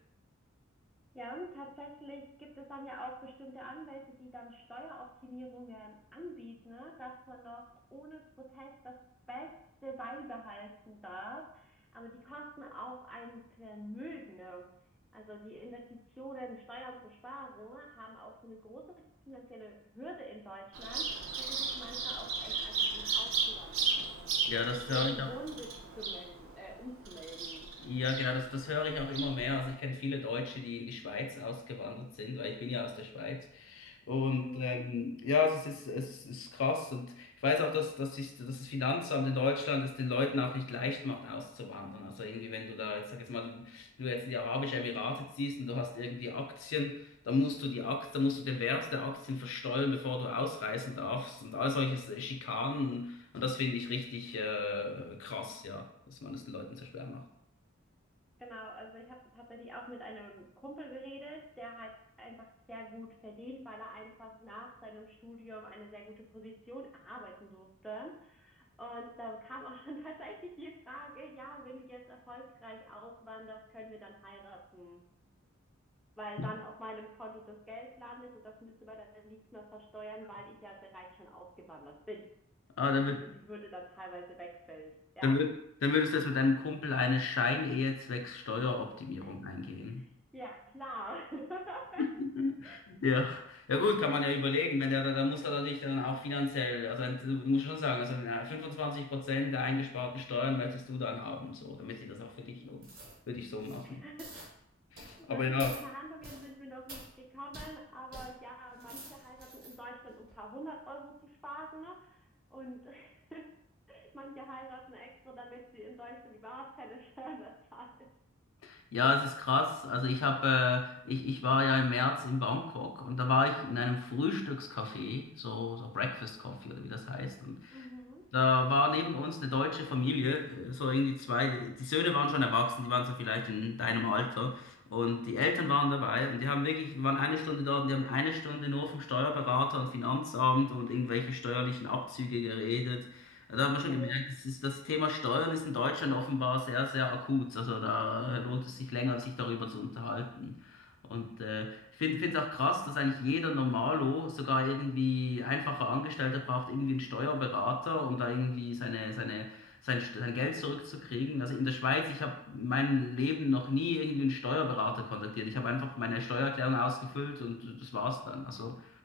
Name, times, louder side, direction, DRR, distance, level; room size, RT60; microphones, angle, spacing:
voice 1, 1.1-9.0 9.3-9.5 9.8-14.7 15.1-24.0 24.9-27.7 34.4-34.9 55.4-55.7 58.4-75.0 76.2-82.3 82.9-85.4 89.2-89.3 90.0-90.1 90.3-92.0 92.6-92.8 94.5-94.6 102.6-102.7 103.8-104.3 105.2-112.2 112.5-113.5 113.9-118.1 127.7-128.2 143.8-144.3, right 1 dB, ahead, -2 dB, 0.3 m, -47 dB
Bird vocalization bird call bird song, 20.7-29.7, right 5 dB, 75° right, 0.4 m, -36 dB
voice 2, 24.5-25.3 27.8-57.2 76.4-76.5 82.8-83.4 85.2-85.5 85.8-90.0 92.0-102.9 103.3-104.0 104.9-105.8 118.6-127.9 128.3-168.8, left 4 dB, 70° left, 5 dB, 0.4 m, -32 dB
sound 1, 102.8-103.2 103.5-103.9 104.2-104.5 105.0-105.2 105.6-105.8 106.2-106.5 106.9-107.1 107.5-107.7 108.1-108.3 108.7-109.8 110.2-110.3, right 1 dB, 50° right, 0.8 m, -48 dB
3.1 x 2.2 x 2.6 m, 0.73 s
head